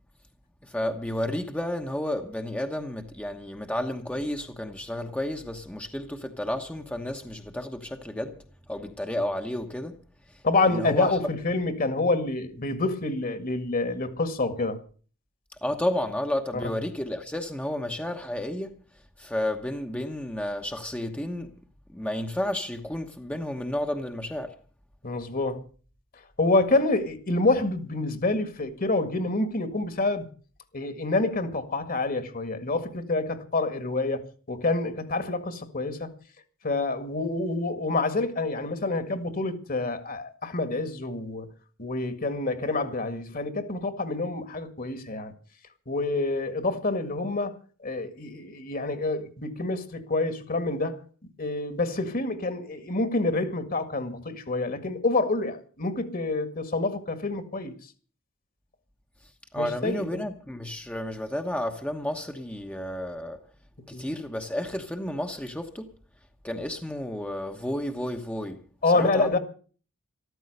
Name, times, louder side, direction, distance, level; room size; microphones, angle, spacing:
voice 1, 0.6-8.4 8.7-10.0 10.3-11.2 15.6-18.7 19.2-21.5 21.9-24.6 59.5-63.4 63.9-65.9 66.4-68.6 68.9-69.4, left 1 dB, 5° left, 1.1 m, -31 dB
voice 2, 10.4-14.8 16.5-16.6 25.0-25.6 26.4-30.3 30.7-36.1 36.6-41.5 41.8-45.3 45.9-47.6 47.8-51.0 51.4-57.7 59.6-60.2 63.9-64.1 68.8-69.4, left 2 dB, 45° left, 2.0 m, -27 dB
13.5 x 13.0 x 6.6 m
head